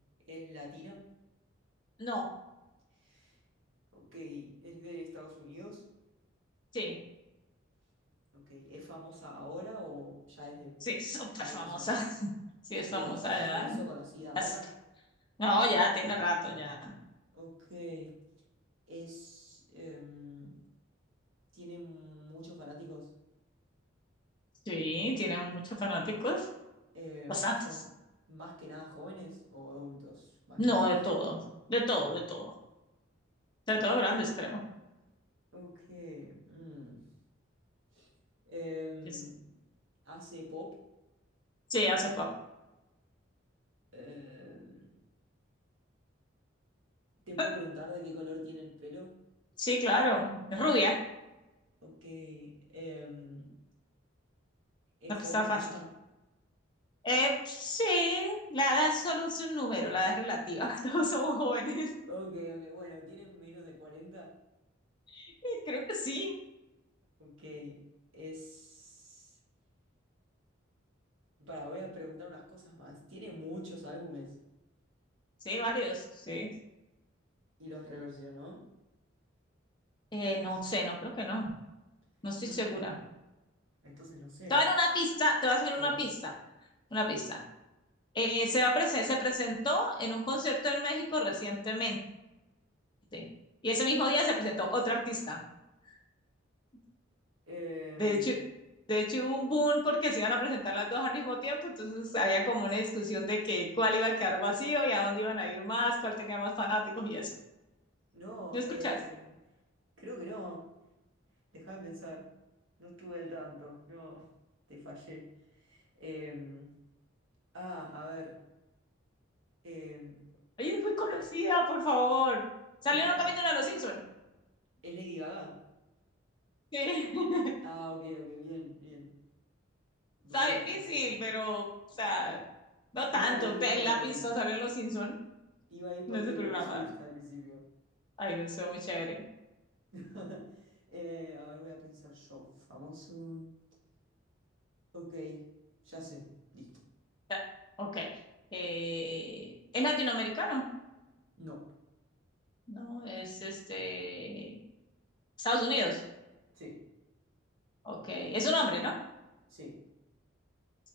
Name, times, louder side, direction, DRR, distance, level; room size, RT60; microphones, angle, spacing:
voice 1, 0.3-1.0 3.0-3.3 3.9-5.8 8.3-10.8 11.3-12.0 12.9-14.7 17.3-18.2 18.9-20.6 21.5-23.1 26.9-27.9 28.3-30.9 33.7-33.8 34.1-34.3 35.5-37.0 37.9-38.1 38.5-39.4 40.0-40.8 43.9-45.0 47.3-49.1 51.8-53.5 55.0-55.9 62.1-64.3 67.2-67.8 68.1-69.3 71.4-74.4 77.6-78.6 82.4-82.9 83.8-84.6 85.8-86.0 97.5-98.3 108.1-109.3 110.0-110.7 111.5-112.3 112.8-114.3 114.7-115.3 115.6-116.7 117.5-118.4 119.6-120.2 122.9-123.3 124.8-125.6 127.6-129.1 130.2-131.2 132.0-132.4 133.1-134.3 135.7-137.7 139.9-143.5 144.9-145.4 145.8-146.3 146.5-146.8 151.4-151.6 156.5-156.8 159.5-159.8, left 1 dB, 80° right, -3 dB, 1.2 m, -44 dB
voice 2, 10.8-12.3 12.7-13.8 15.4-16.9 24.7-26.5 27.3-27.6 30.6-31.4 31.7-32.5 33.7-34.6 41.7-42.3 47.4-47.5 49.6-51.0 55.3-55.6 57.0-61.9 65.1-66.3 75.4-76.5 80.1-81.5 82.2-82.9 84.5-86.3 86.9-87.4 88.1-92.0 93.1-93.2 93.6-95.4 98.0-98.4 98.9-107.3 108.5-109.0 120.6-122.5 122.8-124.0 126.7-127.5 130.3-131.7 132.0-132.4 132.9-135.1 136.1-136.8 138.2-139.2 147.3-147.4 147.8-148.1 148.5-150.6 152.7-154.6 155.4-156.0 157.8-158.9, left 1 dB, 25° left, 0 dB, 0.7 m, -31 dB
3.4 x 3.2 x 3.6 m, 0.96 s
head